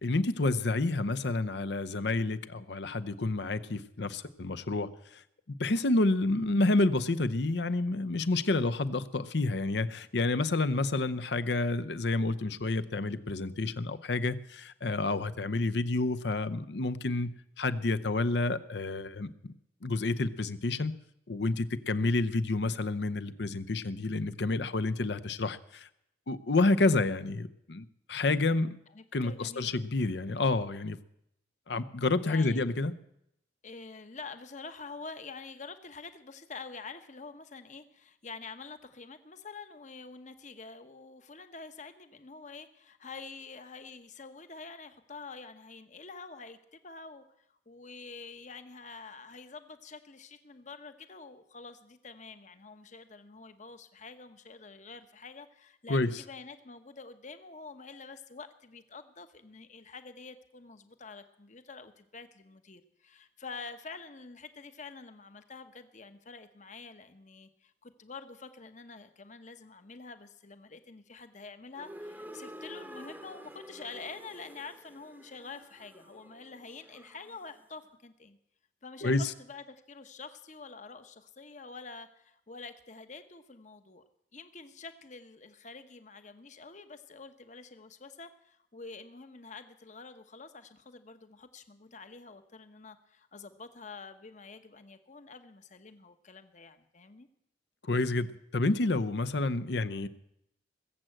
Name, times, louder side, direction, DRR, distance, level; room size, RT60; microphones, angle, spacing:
voice 1, 0.0-5.2 5.6-17.3 17.6-19.5 19.8-20.9 21.3-25.9 26.3-28.8 29.1-31.0 31.7-32.9 55.9-56.1 79.0-79.3 97.9-100.1, left 2 dB, 65° left, 14 dB, 0.7 m, -29 dB
voice 2, 28.9-29.9 32.2-32.7 33.6-78.4 78.8-84.0 84.3-97.3, left 4 dB, 40° left, 10 dB, 1.0 m, -47 dB
sound 1, 71.7-77.7, equal, 10° right, 0.9 m, -49 dB
19.5 x 7.7 x 7.7 m, 0.80 s
head